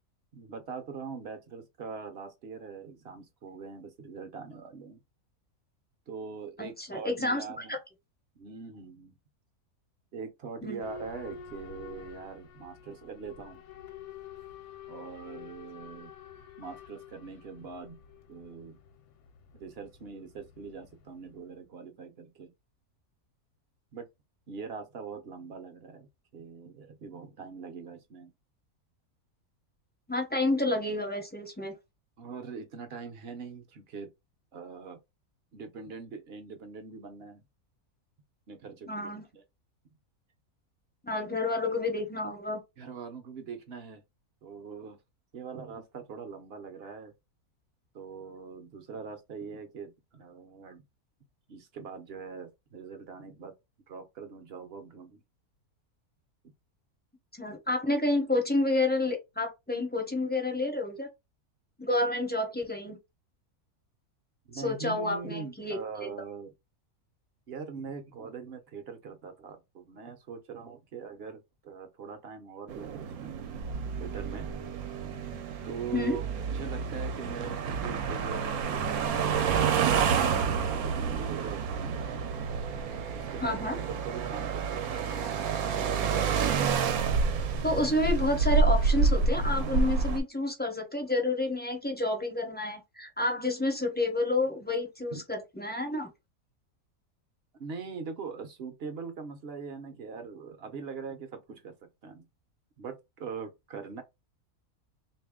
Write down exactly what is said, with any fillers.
बता तो रहा हूँ, बैचलर्स का लास्ट ईयर है, एग्जाम्स हो गए हैं, बस रिजल्ट आने वाले हैं। तो एक अच्छा, थॉट ये एग्जाम्स आ हो रहा गए है। आपके? हम्म हम्म, एक थॉट ये आ हम्म। रहा है कि यार मास्टर्स कर लेता हूँ, और मास्टर्स करने के बाद रिसर्च में रिसर्च के लिए जा सकता हूँ, नेट वगैरह क्वालिफाई करके। बट ये रास्ता बहुत लंबा लग रहा है कि अभी बहुत टाइम लगेगा इसमें। हाँ, टाइम तो लगेगा वैसे इसमें। और इतना टाइम है नहीं, क्योंकि डिपेंडेंट इंडिपेंडेंट भी बनना है, अपने खर्चे खुद हाँ। उठाने हैं। हाँ, घर वालों को भी देखना होगा। घर वालों को भी देखना है, तो ये वाला रास्ता थोड़ा लंबा लग रहा है। तो दूसरा रास्ता ये है कि अ, इसके बाद जो है, रिजल्ट आने के बाद ड्रॉप कर दूं, जॉब वॉब ढूंढूं। अच्छा, आपने कहीं कोचिंग वगैरह ले आप कहीं कोचिंग वगैरह ले रहे हो क्या? गवर्नमेंट जॉब की कहीं सोचा हो आपने नहीं कि ये कर लेता हूँ? अ, यार मैं कॉलेज में थिएटर करता था, तो मैं सोच रहा हूँ कि अगर अ, थोड़ा टाइम और दूंगा इसमें, थिएटर में, तो हम्म। मुझे लगता है कि मैं फिर जो है अपनी डिग्री वगैरह उठाऊंगा, उसके हाँ साथ हाँ। जॉब का भी काम करता रहूंगा। तो उसमें भी बहुत सारे ऑप्शंस होते हैं, आप उनमें से भी चूज कर सकते हो, जरूरी नहीं है कि जॉब ही करना है। आप जिसमें सुटेबल हो वही चूज करना है ना। नहीं देखो, सूटेबल का मसला ये है ना कि यार अभी लग रहा है कि सब कुछ कर सकते हैं, बट करना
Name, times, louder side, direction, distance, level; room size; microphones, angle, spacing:
voice 1, 0.3-5.0 6.1-7.8 8.4-9.2 10.1-13.6 14.9-16.1 16.6-18.0 18.3-18.8 19.5-22.5 23.9-24.1 24.5-28.3 32.2-34.1 34.5-35.0 35.5-37.4 38.5-39.4 42.8-44.0 44.4-45.0 45.3-47.1 47.9-50.8 51.5-53.5 53.9-55.2 64.5-66.5 67.5-73.3 74.0-74.5 75.6-76.2 76.5-81.9 83.1-83.6 84.0-85.3 95.1-95.2 97.6-101.7 102.0-102.3 102.8-104.0, right 5 dB, 50° right, 0.8 m, -42 dB
voice 2, 6.6-7.8 10.6-10.8 30.1-31.7 38.9-39.2 41.0-42.6 57.4-61.1 61.8-63.0 64.5-66.1 75.9-76.2 83.4-83.8 87.6-96.1, left 2 dB, 10° left, 0.5 m, -29 dB
Boat Water vehicle / Alarm, 10.8-21.5, left 6 dB, 75° left, 1.1 m, -49 dB
sound 1, 72.7-90.2, right 5 dB, 75° right, 1.0 m, -29 dB
3.1 x 2.7 x 3.6 m
omnidirectional pair, 1.6 m